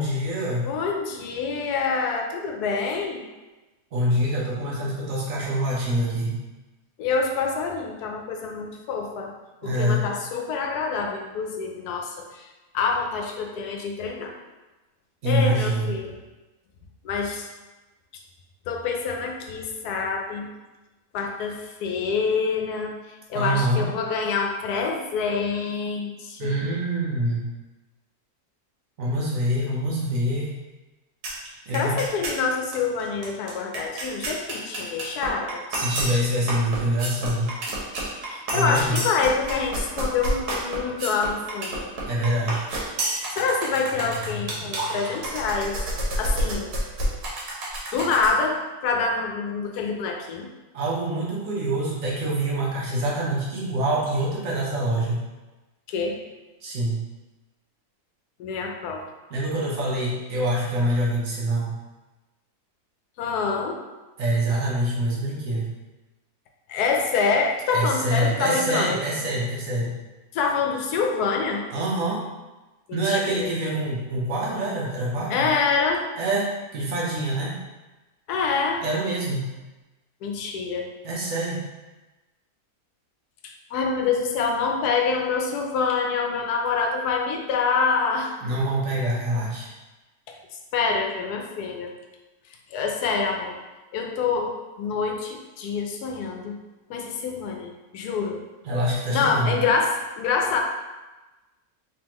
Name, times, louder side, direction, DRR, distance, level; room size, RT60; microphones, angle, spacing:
voice 1, 0.0-0.6 3.9-6.4 9.6-10.0 15.2-15.9 23.3-23.9 26.4-27.5 29.0-30.5 31.7-32.0 35.7-37.5 38.5-39.0 42.1-42.7 50.7-55.2 56.6-57.0 59.3-61.8 64.2-65.7 67.7-69.9 71.7-72.2 72.9-75.4 76.2-77.5 78.8-79.4 81.0-81.6 88.4-89.7 98.6-99.5, right 1 dB, 60° right, -5 dB, 1.2 m, -25 dB
voice 2, 0.6-3.2 7.0-9.3 9.6-12.5 12.7-14.3 15.2-16.1 17.0-17.5 18.7-20.5 21.1-22.9 23.3-26.6 31.7-35.6 38.3-41.9 43.4-45.8 46.2-46.7 47.9-50.5 55.9-56.2 58.4-59.0 63.2-63.8 66.7-69.0 70.3-71.6 72.9-73.5 75.3-76.1 78.3-78.8 80.2-80.9 83.4-88.3 90.3-90.4 90.7-92.0 92.7-93.5 93.9-96.6 96.9-98.4 99.1-100.6, left 5 dB, 85° left, 2 dB, 1.1 m, -26 dB
sound 1, 31.2-31.5 31.7-32.4 32.7-32.8 33.0-48.4, right 1 dB, 90° right, 1.5 m, -29 dB
3.7 x 3.2 x 2.9 m, 1.1 s
omnidirectional pair, 1.6 m